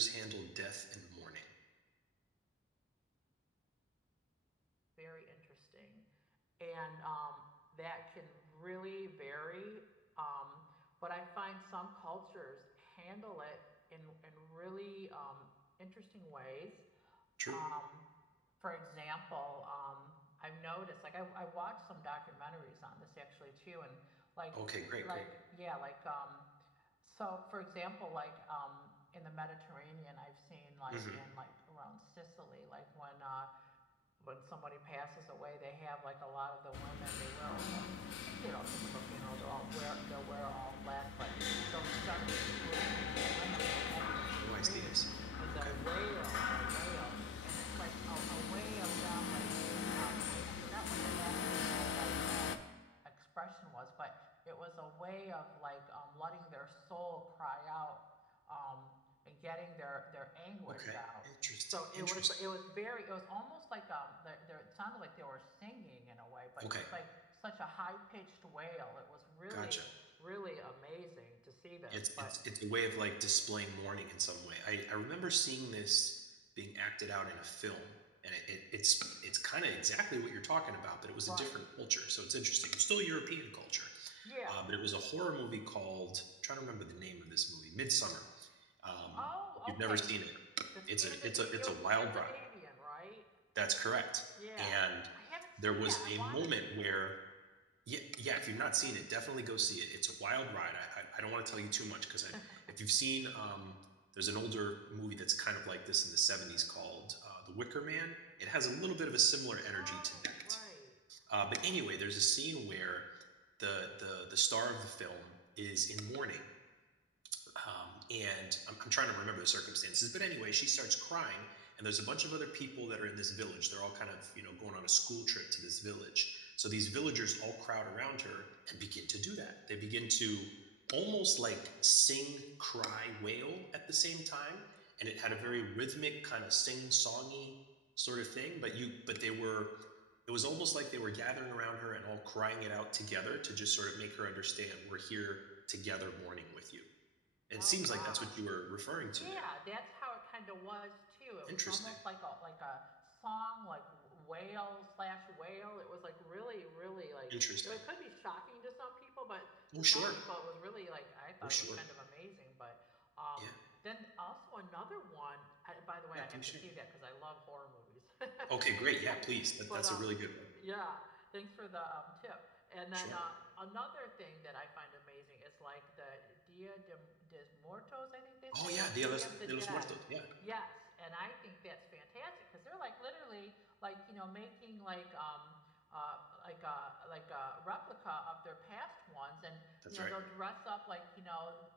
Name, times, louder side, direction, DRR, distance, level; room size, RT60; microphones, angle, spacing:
voice 1, 0.0-1.5 17.4-17.6 24.5-25.2 30.9-31.2 42.1-42.2 44.3-45.1 45.5-45.7 47.7-47.9 60.8-61.0 61.2-62.1 66.6-66.9 69.5-69.9 71.9-72.0 72.3-76.2 76.6-77.9 78.2-81.6 81.9-88.5 88.8-89.2 89.8-90.3 90.9-92.3 93.6-94.3 94.6-95.0 95.6-97.1 97.9-102.4 102.8-103.7 104.2-108.1 108.4-110.6 111.1-113.0 113.6-116.5 117.3-130.5 130.9-134.6 135.0-137.5 138.0-139.7 140.3-145.4 145.7-146.8 147.5-149.5 151.5-151.8 157.3-157.7 159.7-160.1 161.4-161.8 163.4-163.5 166.4-166.6 168.5-170.3 172.9-173.2 178.5-180.3 189.8-190.1, right 6 dB, 75° right, 6 dB, 0.4 m, -38 dB
voice 2, 5.0-6.0 6.6-7.4 7.7-9.8 10.2-13.6 13.9-15.5 15.8-16.7 17.0-18.0 18.6-24.5 25.0-25.3 25.5-26.4 27.0-33.7 34.2-45.0 45.4-52.6 53.0-58.0 58.5-58.9 59.3-61.2 61.7-67.0 67.3-69.8 70.2-72.3 81.3-81.6 84.2-84.7 89.1-90.1 91.0-93.2 94.4-94.8 95.2-96.9 102.3-102.4 109.7-111.0 135.2-135.7 147.6-148.4 149.0-157.3 157.6-159.7 159.9-160.0 160.3-163.5 163.8-168.5 169.1-170.1 170.6-179.9 180.4-185.6 185.9-191.7, right 1 dB, 5° right, 6 dB, 0.4 m, -49 dB
ambiance chantier, 36.7-52.6, left 6 dB, 80° left, 0.3 m, -41 dB
6.3 x 5.5 x 3.4 m, 1.3 s
head